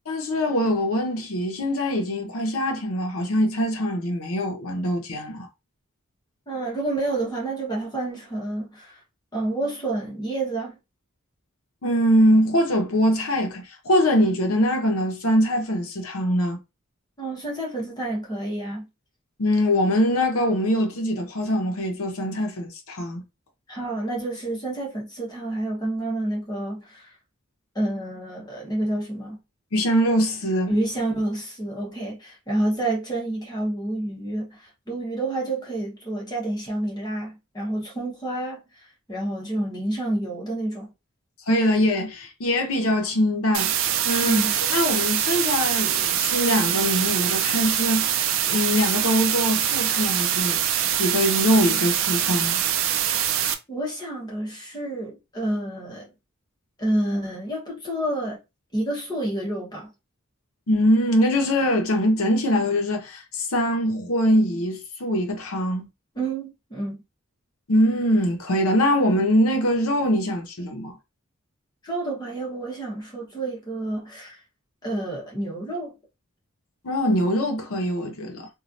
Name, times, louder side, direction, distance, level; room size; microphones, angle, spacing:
voice 1, 0.1-5.5 11.8-16.6 19.4-23.2 29.7-30.7 41.5-43.7 44.0-48.1 48.5-50.6 51.0-52.6 60.7-65.9 67.7-71.0 76.8-78.5, equal, 90° left, 0.7 m, -23 dB
voice 2, 6.5-9.0 9.3-10.7 17.2-18.9 23.7-27.1 27.7-29.4 30.7-38.6 39.1-40.9 44.2-44.5 53.7-56.1 56.8-58.4 58.7-59.9 66.1-66.9 71.8-74.4 74.8-75.9, right 1 dB, 20° left, 1.1 m, -29 dB
sound 1, 43.5-53.5, right 10 dB, 65° right, 0.4 m, -24 dB
3.1 x 2.3 x 2.5 m
head